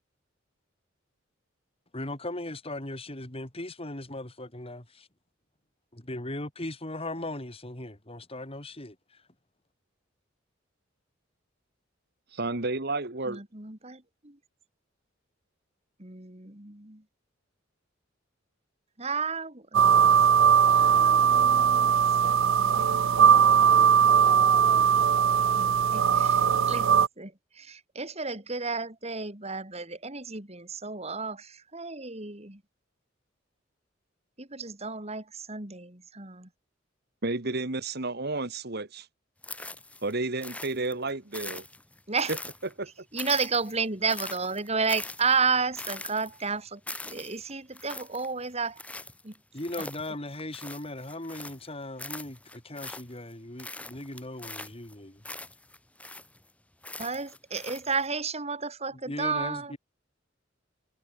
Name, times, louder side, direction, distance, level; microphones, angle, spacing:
voice 1, 1.9-5.1 5.9-9.2 49.5-55.2 59.0-59.8, left 1 dB, 30° left, 3.4 m, -38 dB
voice 2, 12.3-13.4 37.2-39.1 40.0-41.6 42.3-42.4 42.8-42.9, right 2 dB, 55° right, 2.0 m, -31 dB
voice 3, 13.3-14.4 16.0-17.0 19.0-20.4 20.8-23.3 23.6-24.9 25.6-32.6 34.4-36.5 42.1-42.3 43.1-46.8 47.1-48.8 49.2-49.3 57.0-59.8, right 4 dB, 35° right, 3.6 m, -32 dB
sound 1, 19.7-27.1, right 7 dB, 80° right, 0.5 m, -20 dB
sound 2, 39.4-40.1 40.4-42.8 43.2-51.7 52.0-53.3 53.6-56.5 56.8-58.1, left 2 dB, 5° left, 3.3 m, -42 dB
head